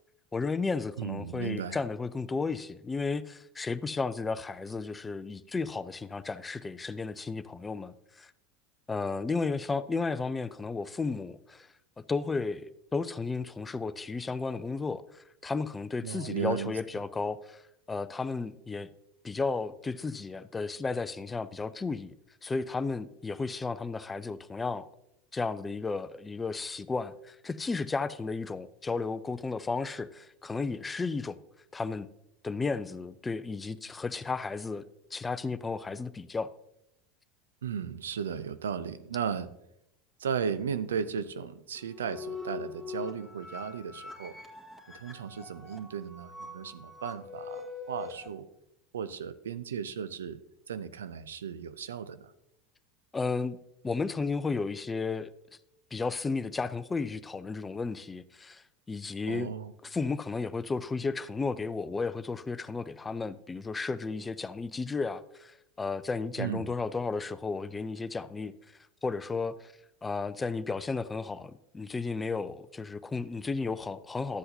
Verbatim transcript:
我认为面子可能嗯，明会白。占的会更多一些，因为谁不希望自己的孩子就是以最好的形象展示给身边的亲戚朋友们。呃，另外一个方另外一方面，可能我父母，呃，都会都曾经从事过体育相关的工作，他们可能对自哦，己的要求也比原来如此。较高，呃，他们也比较对自己的外在形象比较注意，所以他们也会希望他们的孩子有同样这样子的一个一个习惯。这既是家庭的一种交流沟通的方式，可能也是一种他们的面子，对，以及和其他孩子、其他亲戚朋友孩子的比较。嗯，是的，有道理。那在面对这种期待所带来的焦虑或压力的时候，你通常是怎么应对的呢？有没有什么办法、话术或者边界设置，在你看来是有效的呢？嗯，我们曾经会有一些比较私密的家庭会议去讨论这种问题，以及哦，父母可能也会做出一些承诺给我，我也会做出一些承诺给他们，比如说设置一些奖励机制呀，呃，在你减重多嗯，少多少的时候，我会给你一些奖励，或者说，呃，在你表现得很好，你最近没有就是控，你最近有好很好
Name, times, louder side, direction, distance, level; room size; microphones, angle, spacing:
voice 1, 0.3-8.3 8.9-11.7 12.1-17.6 17.9-18.9 19.2-22.1 22.4-24.9 25.3-31.4 31.7-32.1 32.4-34.8 35.1-36.5 53.1-53.6 53.8-55.3 55.9-59.5 59.8-68.5 69.0-69.7 70.0-74.4, left 4 dB, 20° left, 0.4 m, -33 dB
voice 2, 1.0-1.8 16.0-16.7 37.6-39.5 40.2-44.4 44.9-48.5 48.9-50.4 50.7-52.3 59.3-59.7 66.4-66.7, right 7 dB, 80° right, 0.5 m, -35 dB
sound 1, 41.7-48.3, left 4 dB, 5° right, 1.8 m, -43 dB
12.0 x 7.7 x 2.7 m
hypercardioid pair, 80°, 0 cm